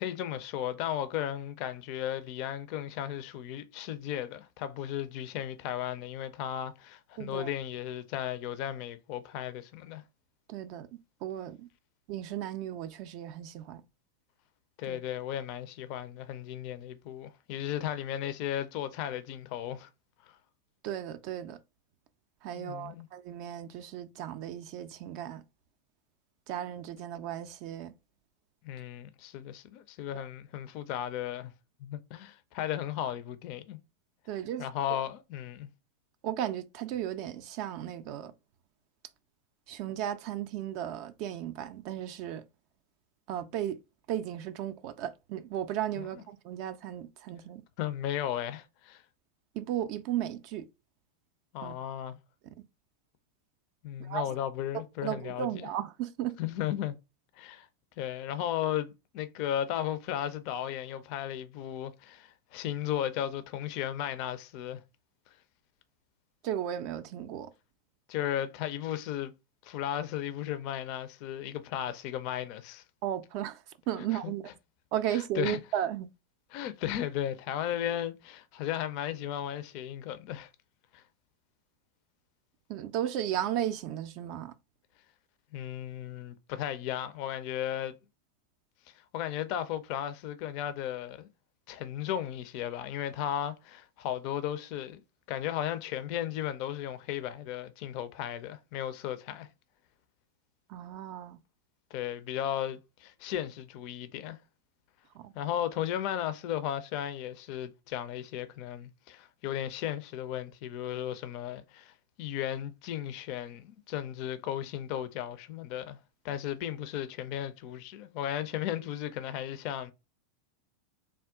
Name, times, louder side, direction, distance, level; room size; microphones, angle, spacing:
voice 1, 0.0-10.0 14.8-19.9 20.2-20.4 22.5-23.1 28.6-31.5 31.8-33.8 34.6-35.7 46.0-46.1 47.8-49.0 51.5-52.2 53.8-55.6 56.4-57.0 57.4-57.7 58.0-64.8 68.1-69.3 69.6-72.8 74.1-74.3 75.1-75.6 76.5-80.5 80.9-81.0 85.5-88.0 89.1-91.3 91.7-95.0 95.3-99.5 101.9-104.4 105.3-116.0 116.2-119.9, left 11 dB, 45° left, 0.4 m, -35 dB
voice 2, 7.2-7.5 10.5-10.9 11.2-11.7 12.1-13.8 14.9-15.0 20.8-21.6 22.4-25.4 26.5-27.9 34.3-34.6 36.2-38.3 39.7-42.4 43.3-43.8 44.1-47.6 49.6-50.7 51.6-51.7 54.0-54.2 55.0-56.4 66.4-67.5 73.0-74.4 74.9-76.1 82.7-84.5 100.7-101.4 105.2-105.3, right 11 dB, 45° right, 0.3 m, -35 dB
3.5 x 2.2 x 3.5 m
figure-of-eight pair, 90°, 0 cm